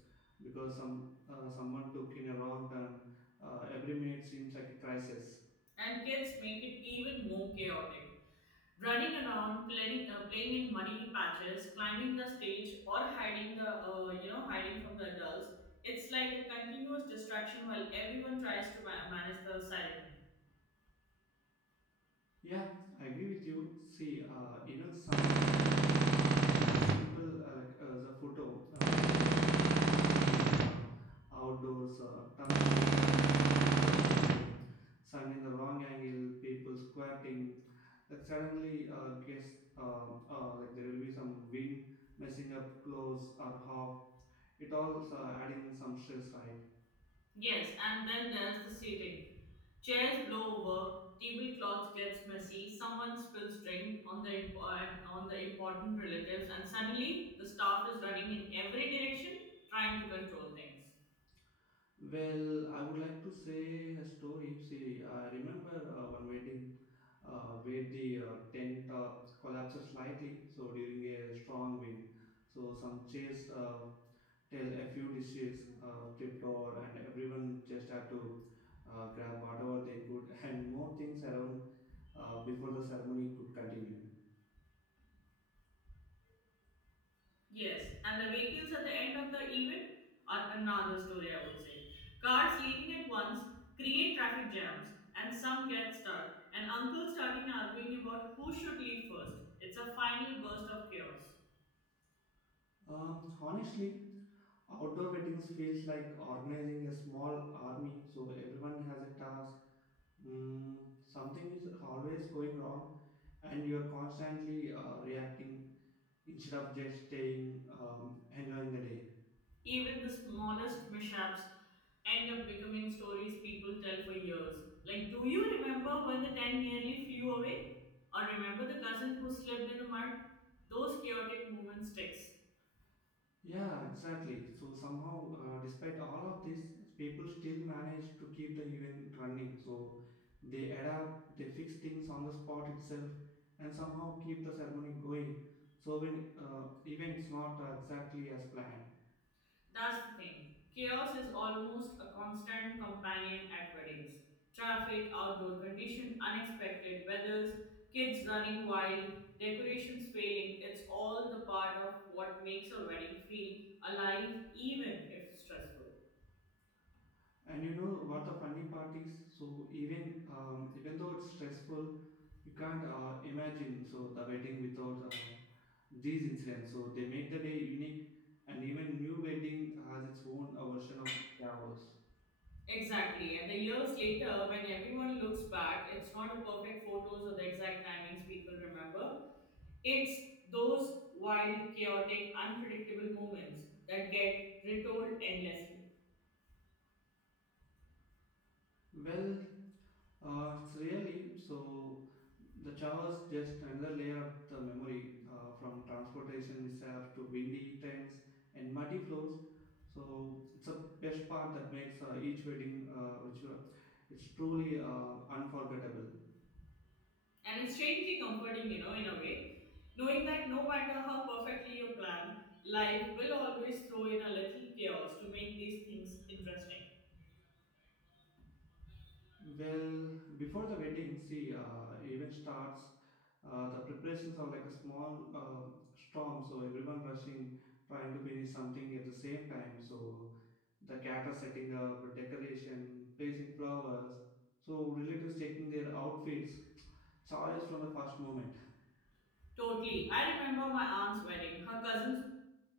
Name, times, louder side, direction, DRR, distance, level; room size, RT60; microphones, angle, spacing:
voice 1, 0.4-5.4 22.4-26.0 26.2-41.8 42.2-43.9 44.3-46.5 62.0-66.7 66.9-72.3 72.5-73.8 74.5-81.6 82.1-84.1 102.9-104.0 104.3-109.5 110.2-112.9 113.4-115.6 116.2-119.0 120.7-120.8 133.4-139.9 140.4-143.1 143.6-145.4 145.8-148.8 152.1-152.2 167.4-171.9 172.4-175.3 175.9-178.0 178.5-181.1 181.4-181.9 198.9-199.5 200.2-208.2 208.5-209.4 209.9-216.2 229.4-240.2 240.8-244.2 244.6-246.6 246.9-248.7, left 1 dB, 40° left, -13 dB, 1.1 m, -45 dB
voice 2, 5.8-8.0 8.8-15.5 15.8-20.1 47.3-49.2 49.8-50.9 51.2-60.8 87.5-89.8 90.3-93.4 93.8-94.8 95.1-96.3 96.5-99.3 99.6-101.2 119.6-121.4 122.0-127.6 128.1-130.1 130.7-132.3 149.7-150.4 150.7-154.1 154.5-157.5 157.9-159.1 159.4-163.5 163.8-165.9 175.1-175.2 181.0-181.2 182.7-189.1 189.8-190.2 190.4-193.5 193.9-195.8 217.4-219.4 219.9-222.3 222.6-226.8 249.6-252.2, left 1 dB, 80° left, -4 dB, 1.2 m, -40 dB
sound 1, 25.1-26.9 28.8-30.6 32.4-34.3, right 3 dB, 45° right, 0.3 m, -30 dB
3.5 x 3.2 x 2.4 m, 0.85 s
head